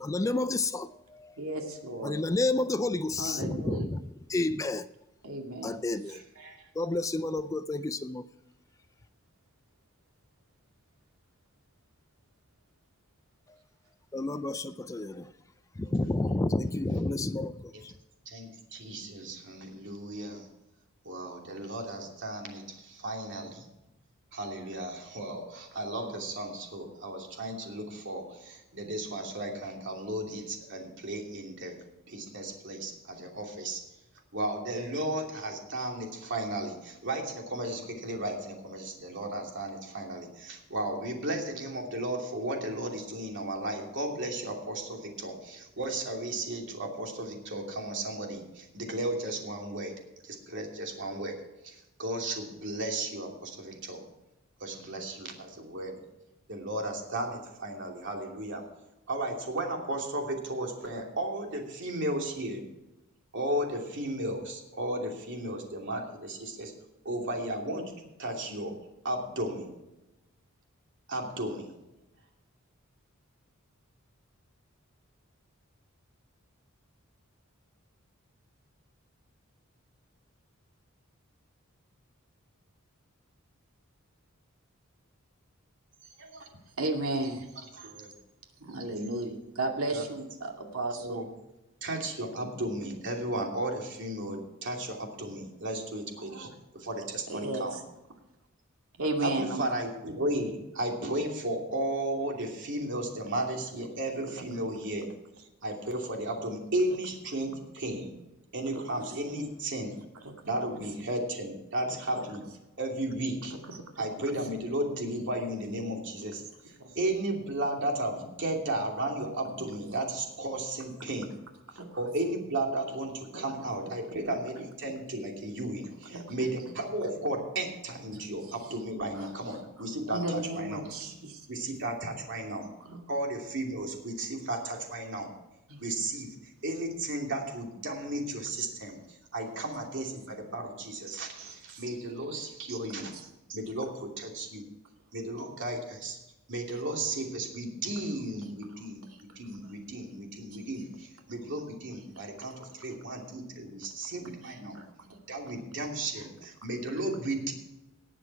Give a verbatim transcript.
In the name of the Son. Yes, Lord. And in the name of the Holy Ghost. Hallelujah. Amen. Amen. And amen. God bless you, man of God. Thank you so much. Thank you. God bless you, man of God. Thank you, Jesus. Hallelujah. Wow, the Lord has done it finally. Hallelujah. Wow, I love the song, so I was trying to look for the this one so I can download it and play in the business place at the office. Wow, the Lord has done it finally. Write in the comments, quickly write in the comments, the Lord has done it finally. Wow, we bless the name of the Lord for what the Lord is doing in our life. God bless you, Apostle Victor. What shall we say to Apostle Victor? Come on, somebody, declare just one word. Just declare just one word. God should bless you, Apostle Victor. God should bless you as a word. The Lord has done it finally. Hallelujah. All right, so when Apostle Victor was praying, all the females here, all the females, all the females, the man, the sisters over here, I want you to touch your abdomen. Abdomen. Amen. Hallelujah. God bless you, Apostle. Touch your abdomen. Everyone, all the female, touch your abdomen. Let's do it quick before the testimony yes. comes. Amen. Father, I pray. I pray for all the females, the mothers here, every female here. I pray for the abdomen. Any strange pain, any cramps, anything that will be hurting, that's happening every week. I pray that may the Lord deliver you in the name of Jesus. Any blood that have gathered around your abdomen that is causing pain, or any blood that want to come out, I pray that may it turn to like a urine. May the power of God enter into your abdomen right now. Come on, receive that touch right now. Receive that touch right now. All the females, receive that touch right now. Receive anything that will damage your system. I come against it by the power of Jesus. May the Lord secure you. May the Lord protect you. May the Lord guide us. May the Lord save us. Redeem, redeem, redeem, redeem, redeem, redeem. May the Lord redeem by the count of three. One, two, three. Receive it right now. That redemption. May the Lord redeem.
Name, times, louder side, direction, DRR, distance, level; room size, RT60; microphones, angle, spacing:
voice 1, 0.0-1.4 2.0-4.0 4.3-4.9 5.6-6.2 6.8-8.2 14.1-15.3 15.8-17.9, left 2 dB, 15° left, 13 dB, 0.4 m, -30 dB
voice 2, 1.4-2.2 3.2-3.9 5.2-5.8 6.1-6.6 86.8-87.7 88.6-91.2 96.2-96.5 97.3-97.8 99.0-99.6 104.4-104.5 108.7-108.8 113.7-114.0 116.8-117.0 121.8-121.9 123.3-123.4 126.1-126.2 130.1-131.4 132.9-133.0 135.7-135.8 141.1-141.5 142.7-142.8 148.8-148.9 154.7-155.2, right 2 dB, 85° right, 3 dB, 2.2 m, -34 dB
voice 3, 18.3-20.5 21.0-23.7 24.3-31.8 32.1-33.8 34.3-49.9 50.2-54.0 54.6-56.0 56.5-58.6 59.1-62.6 63.3-66.7 67.0-68.7 69.0-69.7 71.1-71.7 86.2-86.5 87.7-88.1 89.9-90.0 91.0-91.3 91.8-97.8 99.2-105.1 105.6-108.1 108.5-109.9 110.4-112.4 112.8-113.6 114.0-116.4 116.9-121.3 121.9-130.8 131.5-132.7 133.1-135.3 135.8-136.3 136.6-143.1 143.5-144.6 145.1-146.2 146.5-154.8 155.3-157.5, right 1 dB, 60° right, 1 dB, 2.8 m, -34 dB
19.0 x 7.6 x 4.7 m, 0.96 s
head